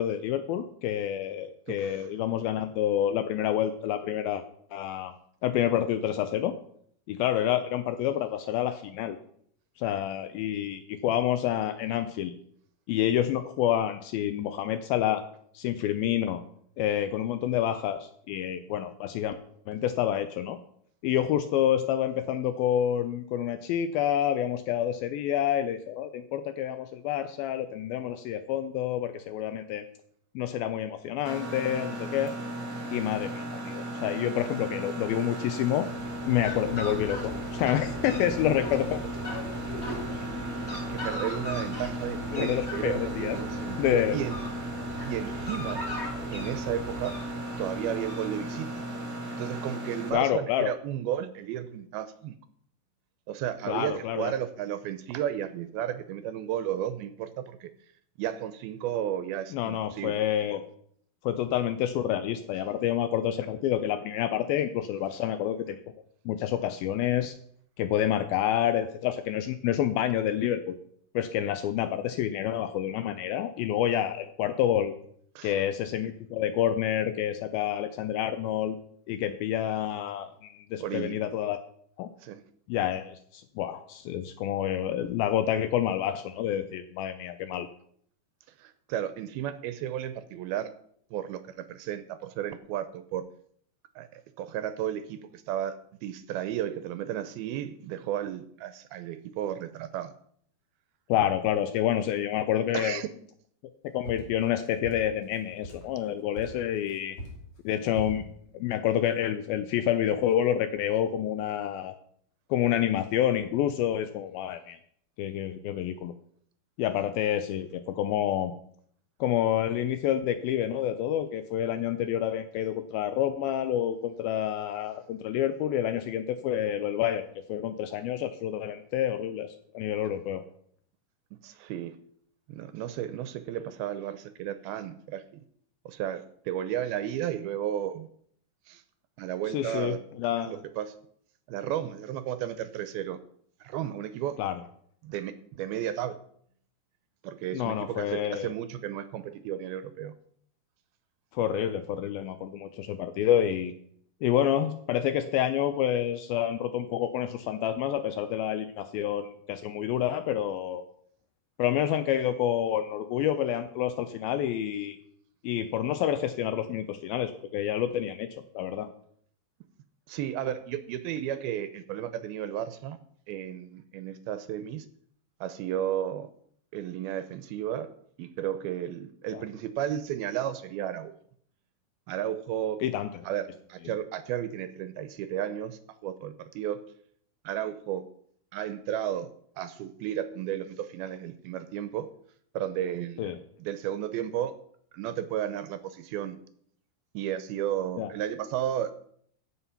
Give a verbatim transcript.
de Liverpool, que, que íbamos ganando la primera vuelta, la primera, uh, el primer partido tres a cero. Y claro, era, era un partido para pasar a la final. O sea, y, y jugábamos a, en Anfield. Y ellos no jugaban sin Mohamed Salah, sin Firmino, eh, con un montón de bajas. Y eh, bueno, básicamente estaba hecho, ¿no? Y yo justo estaba empezando con, con una chica, habíamos quedado de ese día y le dije, oh, ¿te importa que veamos el Barça? Lo tendremos así de fondo porque seguramente no será muy emocionante, no sé qué. Y madre mía, tío. O sea, yo, por ejemplo, que lo, lo vivo muchísimo, me, acuerdo, me volví loco. O sea, es lo recuerdo. Perder una ventaja de uno de los peores días. De... Y, en, y encima, en esa época, todavía había el gol de visita. Entonces, como que el Barça claro, claro. era un gol, el Liverpool necesitaba cinco. O sea, claro, había que claro. jugar a, lo, a la ofensiva y arriesgar a que te metan un gol o dos, no importa, porque ya con cinco ya es... No, no, fue, fue totalmente surrealista. Y aparte yo me acuerdo de ese partido, que la primera parte, incluso el Barça, me acuerdo que tenía muchas ocasiones que puede marcar, etcétera. O sea, que no es, no es un baño del Liverpool. Pero es que en la segunda parte se vinieron abajo de una manera y luego ya el cuarto gol, que es ese mítico de córner que saca Alexander Arnold y que pilla desprevenida toda la... Sí. Ya es, buah, es, es como la gota que colma el vaso, ¿no? De decir, madre mía, qué mal. Claro, encima ese gol en particular, por lo que representa, por ser el cuarto, por eh, coger a todo el equipo que estaba distraído y que te lo meten así, dejó al, al equipo retratado. Claro, claro, es que bueno, yo me acuerdo que se convirtió en una especie de, de meme eso, ¿no? El gol ese y de hecho me acuerdo que el, el FIFA, el videojuego, lo recreó como una, como una animación incluso, es como, madre mía, qué, qué, qué ridículo. Y aparte, sí, que fue como, como el inicio del declive, ¿no? De todo, que fue el año anterior habían caído contra Roma, luego contra, contra Liverpool y el año siguiente fue lo del Bayern, que fueron tres años absolutamente horribles a nivel europeo. Sí, no, no sé, no sé qué le pasaba al Barça que era tan frágil. O sea, te goleaba en la ida y luego a la vuelta sí, sí, la... lo que pasa. A la Roma, la Roma, ¿cómo te va a meter tres cero? La Roma, un equipo claro. de, me, de media tabla. Porque es no, un equipo no, fue... que hace, hace mucho que no es competitivo a nivel europeo. Fue horrible, fue horrible, me acuerdo mucho ese partido y, y bueno, parece que este año pues han roto un poco con esos fantasmas a pesar de la eliminación que ha sido muy dura, pero... Pero al menos han caído con orgullo, peleándolo hasta el final y, y por no saber gestionar los minutos finales, porque ya lo tenían hecho, la verdad. Sí, a ver, yo, yo te diría que el problema que ha tenido el Barça en, en estas semis ha sido en línea defensiva y creo que el, el principal señalado sería Araujo. Araujo, y tanto. A ver, Acherbi tiene treinta y siete años, ha jugado todo el partido. Araujo ha entrado a suplir a Koundé en los minutos finales del primer tiempo, perdón, del, sí. del segundo tiempo, no te puede ganar la posición y ha sido, yeah. el año pasado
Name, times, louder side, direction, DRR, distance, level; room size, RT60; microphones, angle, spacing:
voice 1, 0.0-4.4 4.7-5.1 5.4-6.5 7.1-9.2 9.8-12.3 12.9-15.2 15.5-16.4 16.8-19.4 19.7-20.6 21.0-29.9 30.4-32.3 32.9-35.9 36.3-39.0 42.3-43.4 43.8-44.2 50.1-50.7 53.7-54.3 59.5-60.6 61.2-65.8 66.3-67.3 67.8-70.8 71.2-74.9 75.4-78.8 79.1-81.6 82.0-82.1 82.7-87.7 101.1-103.0 103.9-107.2 107.7-108.3 108.5-111.9 112.5-114.8 115.2-116.1 116.8-118.5 119.2-130.4 139.5-140.6 144.4-144.6 147.5-148.5 151.3-153.7 154.2-160.8 161.6-165.0 165.4-168.3 168.5-168.9 179.3-179.4 182.8-183.1 193.2-193.4 198.0-198.1, left 11 dB, 80° left, 10 dB, 2.2 m, -28 dB
voice 2, 1.7-2.1 40.7-44.4 45.1-45.8 46.3-47.2 47.6-48.8 49.3-52.4 53.3-57.7 58.2-60.2 75.4-75.5 80.8-81.2 82.2-82.4 88.6-90.7 91.1-93.3 94.0-100.1 102.7-103.1 131.4-132.0 132.5-135.2 135.9-138.1 138.7-138.8 139.2-140.0 140.4-141.0 141.5-143.2 143.6-144.4 145.0-146.2 147.2-150.1 170.1-173.0 173.3-174.9 175.4-176.3 176.7-177.9 178.2-181.1 182.1-182.8 183.2-186.8 187.4-188.0 188.5-189.3 189.6-192.1 192.5-193.3 193.6-194.5 194.9-196.4 197.1-198.9, right 11 dB, 80° right, 11 dB, 2.3 m, -33 dB
Mechanisms, 31.2-50.1, right 1 dB, 10° right, 0.8 m, -36 dB
Fowl, 35.8-48.7, left 1 dB, 20° left, 3.4 m, -38 dB
sound 1, 104.1-105.9 106.4-108.3, equal, 45° left, 3.8 m, -41 dB
15.0 x 5.7 x 5.7 m, 0.64 s
omnidirectional pair, 4.7 m